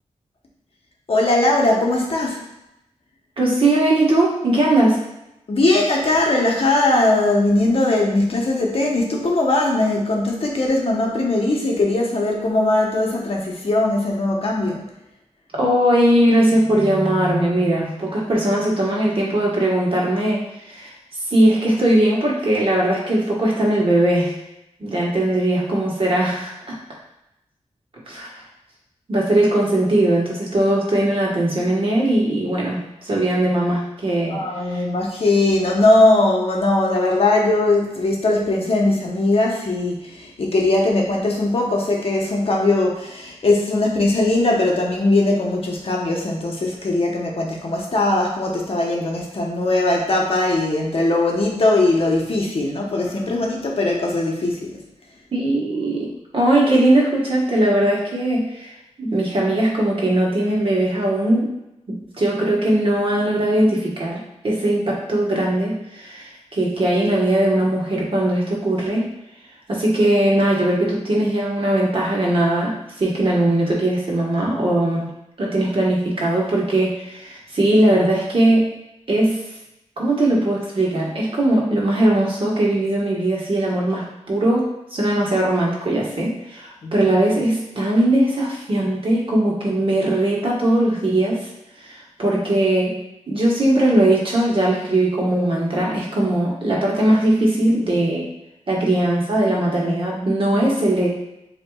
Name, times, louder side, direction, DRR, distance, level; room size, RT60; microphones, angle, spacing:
voice 1, 1.1-2.4 5.5-14.9 34.3-54.8 86.8-86.9, left 2 dB, 55° left, -2 dB, 1.0 m, -20 dB
voice 2, 3.4-5.0 15.5-20.9 21.3-24.4 24.8-26.8 28.1-28.4 29.1-34.4 34.7-34.8 55.3-61.5 61.9-69.1 69.7-75.1 75.4-78.7 79.1-79.4 80.0-91.5 91.8-93.0 93.3-98.3 98.7-101.2, right 1 dB, 50° right, -4 dB, 1.4 m, -19 dB
7.7 x 2.9 x 2.4 m, 0.88 s
wide cardioid pair, 100°, 12 cm